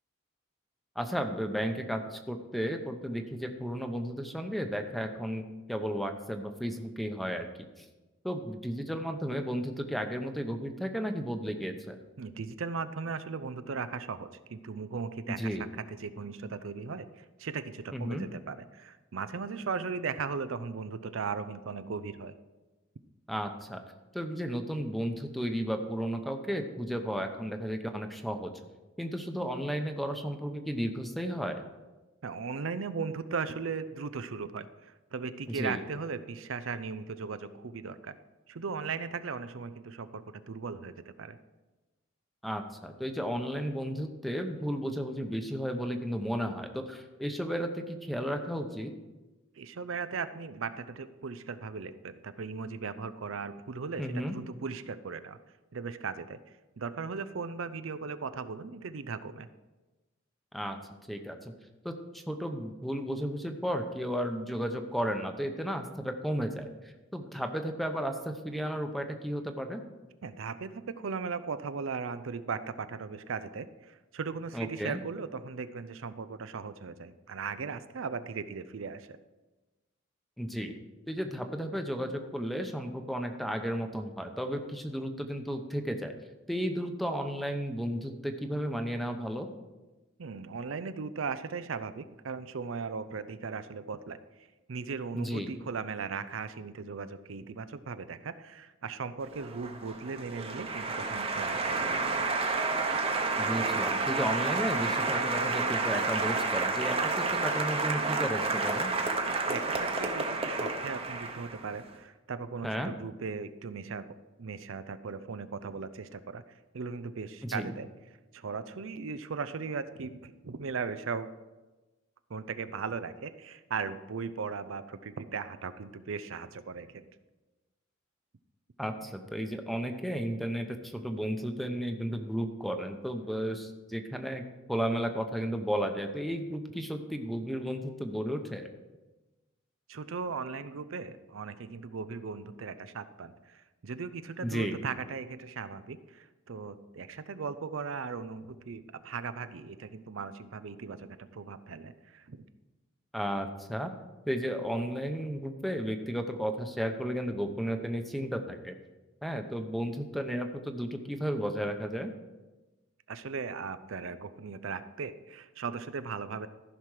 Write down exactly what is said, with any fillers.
আচ্ছা, বে ব্যাংকে কাজ করতে, করতে দেখি যে পুরোনো বন্ধুদের সঙ্গে দেখা এখন কেবল WhatsApp বা Facebook এই হয় আরকি। তো ডিজিটাল মাধ্যমে বন্ধুত্ব কি আগের মতোই গভীর থাকে নাকি বদলে গিয়েছে? ডিজিটাল মাধ্যমে আসলে বন্ধুত্ব রাখা সহজ, কিন্তু মুখোমুখি দেখা জি। সাক্ষাতে যে ঘনিষ্ঠতা তৈরি হয় সেটা কিছুটা হু, হু। কমে যেতে পারে। মাঝে মাঝে সরাসরি দেখা হলে তখন বন্ধুত্বটা আরো কিন্তু অনেক গভীর হয়। আচ্ছা। তো এই যে নতুন বন্ধু তৈরি বা পুরোনো কাউকে খুঁজে পাওয়া এখন দেখা যায় কি অনেক সহজ। কিন্তু শুধু অনলাইনে গড়া সম্পর্ক কি দীর্ঘস্থায়ী হয়? হ্যাঁ, অনলাইনে বন্ধুত্ব আসলে দ্রুত শুরু হয়, তবে টিকিয়ে জি। রাখতে হলে বিশ্বাস আর নিয়মিত যোগাযোগ খুবই দরকার। শুধু অনলাইনে থাকলে অনেক সময় কিন্তু সম্পর্কটা দুর্বল হয়ে যেতে পারে। আচ্ছা। তো এই যে অনলাইন বন্ধুত্বে ভুল বোঝাবুঝি বেশি হয় বলে কিন্তু মনে হয়। তো এসব এড়াতে কি খেয়াল রাখা উচিত? এসব এড়াতে আপনি বার্তাটাতে পরিষ্কারভাবে লিখবেন। তারপর ইমোজি ব্যবহার করা আর ভুল হলে হু, সেটা হু। দ্রুত পরিষ্কার করে নেওয়া। এটা বেশ কাজে দেয়। দরকার হলে ফোন বা ভিডিও কলে কথা বলুন, এতে দ্বিধা কমে। আচ্ছা, ঠিক আছে। তো ছোট ভুল বোঝাবুঝির পর কেউ আর যোগাযোগ করেন না। তো এতে না আস্থাটা কমে যায়। তো ধাপে, ধাপে আবার আস্থা ফিরিয়ে আনার উপায়টা কি হতে পারে? হ্যাঁ, ধাপে, ধাপে খোলামেলা কথা বলা আর আন্তরিক বার্তা পাঠানো বেশ কাজে দেয়। ছোট কোনো স্মৃতি ওকে। শেয়ার করলেও তখন দেখবেন যে সম্পর্কটা সহজ হয়ে যায়। আর আগের আস্থা আবার ধীরে, ধীরে ফিরে আসে। জি। তো এই যে ধাপে, ধাপে যোগাযোগ করলে সম্পর্ক অনেকটা আগের মতন হয়। তবে কিছু দূরত্ব কিন্তু থেকে যায়। তো এই দূরত্ব অনলাইন বন্ধুত্বে কিভাবে মানিয়ে নেওয়া ভালো? হুম, অনলাইনে দ্রুত আসাটাই স্বাভাবিক। কারণ সময় আর অগ্রাধিকার আসলে বদলায়। নিজের জি। অনুভূতি খোলামেলা রাখা, সীমিত যোগাযোগকে ইতিবাচকভাবে দেখা আর সম্পর্কের রূপ বদলে মেনে নিলে কিন্তু তখন সহজ হয়। বুঝলাম। তো এই যে অনলাইনে বেশি সময় দেখা যায় কেউ, কেউ একা বোঝ করে। তো এই একাকিত্ব কাটানোর জন্য কি করা যেতে পারে? এক্ষেত্রে আপনি নিয়মিত তথ্যে আপনি যুক্ত হতে পারেন। তারপর কোনো ছোট হ্যাঁ? গ্রুপে একটু মেশা মেশা, তারপরে ফোনে কথা বলার চেষ্টা করা। এগুলো কিন্তু বেশ জি। কাজে দেয়। ছড়াছড়ি সরাসরি আরকি মেলামেশাও মনটাকে ভালো রাখে। আর বই পড়া বা প্রকৃতিতে হাঁটাও কিন্তু বেশ সাহায্য করে এক্ষেত্রে। আচ্ছা, তো এই যে অনেকে ইন্টারনেটে ছোট বন্ধুদের নিয়ে কিন্তু গ্রুপ করেন। তো বেস যেখানে খোলামেলা কথা কিন্তু বলা যায়। তো এই গ্রুপ কি সত্যি গভীর বন্ধুত্ব গড়ে ওঠে? ছোট অনলাইন গ্রুপে অনেকে কিন্তু গভীর বন্ধুত্বের একটা স্বাদ পান। যদিও কিছুটা জি। দূরত্ব থাকাটা এক্ষেত্রে স্বাভাবিক। তো একসাথে গল্প করা আর অনুভূতি আ ভাগাভাগি এটা কিন্তু মানসিকভাবে ইতিবাচক একটা প্রভাব ফেলে। আচ্ছা। তো এই যে অনলাইন গ্রুপে ব্যক্তিগত কথা শেয়ার করলে কিন্তু গোপনীয়তা নিয়ে চিন্তা থাকে। হ্যাঁ? তো বন্ধুত্ব আর নিরাপত্তা দুটো কিভাবে বজায় রাখা যায়? আসলে আপনার গোপনীয়তা রাখতে সদস্যদের ভালোভাবে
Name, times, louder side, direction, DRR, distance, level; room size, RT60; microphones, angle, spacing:
voice 1, 1.0-7.4 8.2-12.0 15.3-15.6 17.9-18.3 23.3-23.8 24.1-28.5 29.0-31.6 35.5-35.8 42.4-48.9 54.0-54.4 60.5-60.8 61.1-61.5 61.8-66.7 67.1-69.8 74.5-75.0 80.4-80.7 81.1-86.1 86.5-89.5 95.1-95.5 103.4-108.9 112.6-112.9 117.4-117.6 128.8-134.4 134.7-138.7 144.4-144.8 153.1-153.9 154.3-158.7 159.2-162.1, equal, ahead, 5 dB, 0.8 m, -33 dB
voice 2, 12.2-22.3 32.2-38.1 38.5-41.4 49.6-55.4 55.7-56.4 56.8-59.5 70.2-79.2 90.2-94.2 94.7-102.3 109.3-114.1 114.4-116.4 116.7-117.9 118.3-121.3 122.3-127.0 139.9-152.4 163.1-166.5, right 5 dB, 85° right, 12 dB, 0.6 m, -38 dB
Applause, 99.3-111.8, right 3 dB, 30° right, 0.9 m, -30 dB
14.5 x 6.0 x 4.8 m, 1.1 s
head